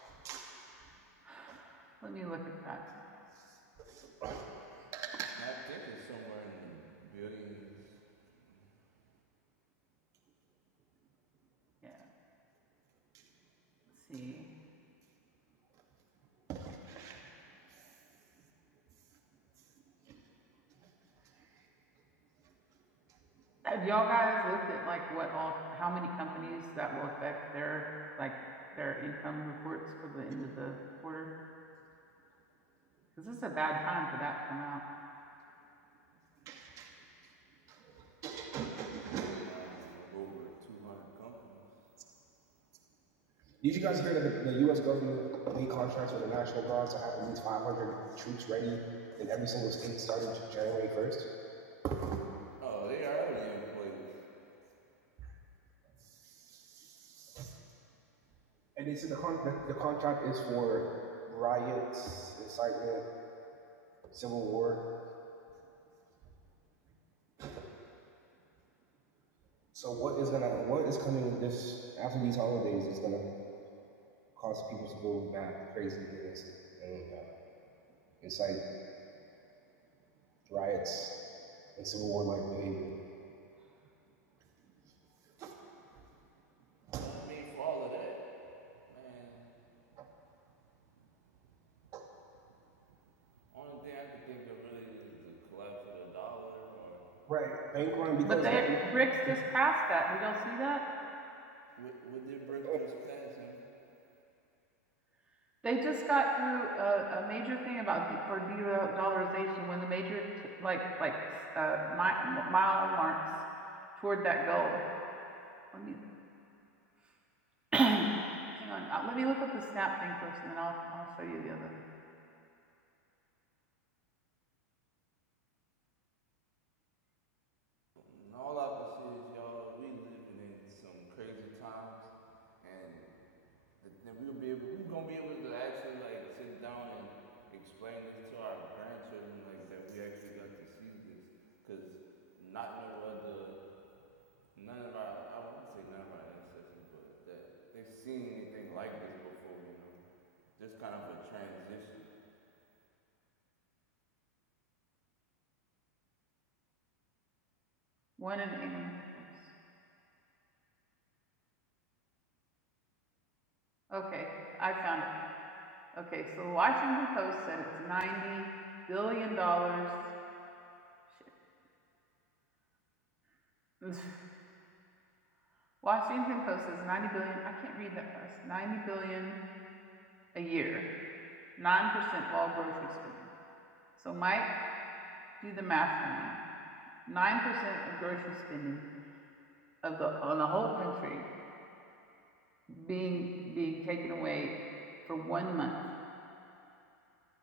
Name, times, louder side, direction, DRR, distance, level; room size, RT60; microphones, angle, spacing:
voice 1, 1.2-2.8 11.8-12.0 14.1-14.5 23.6-27.8 28.2-28.3 28.7-30.8 31.0-31.3 33.2-34.8 87.1-87.3 98.2-100.9 102.9-103.1 105.6-111.2 111.5-113.2 114.0-114.8 115.7-116.0 117.7-118.1 118.5-121.8 158.2-159.5 163.9-164.3 164.6-165.0 165.9-168.5 168.9-169.9 173.8-174.3 175.8-179.4 180.3-180.9 181.6-182.8 183.0-183.3 184.0-184.5 185.4-186.4 187.1-188.8 189.8-191.3 192.7-194.5 195.1-195.7, right 2 dB, 15° right, -2 dB, 2.3 m, -34 dB
voice 2, 3.9-4.5 4.9-5.4 16.5-17.2 20.1-20.2 36.5-36.9 37.7-40.0 43.6-48.8 49.1-51.3 51.8-52.2 56.5-57.6 58.8-60.9 61.3-63.0 64.1-64.8 67.4-67.7 69.7-73.3 74.4-76.5 76.8-77.3 78.2-78.6 80.5-81.1 81.8-82.9 85.4-85.5 86.9-87.2 90.0-90.1 91.9-92.1 97.3-98.8 102.6-102.8, right 6 dB, 40° right, 1 dB, 2.4 m, -35 dB
voice 3, 5.4-7.7 38.8-41.6 52.6-54.0 86.9-88.2 88.9-89.4 93.5-97.0 101.8-103.7 128.1-132.0 132.6-133.0 133.8-137.1 137.5-140.5 140.8-141.2 141.6-141.9 142.4-143.6 144.6-147.5 147.7-149.9 150.6-152.1, right 5 dB, 75° right, 0 dB, 1.9 m, -44 dB
27.0 x 13.5 x 3.4 m, 2.8 s
hypercardioid pair, 100°, 9 cm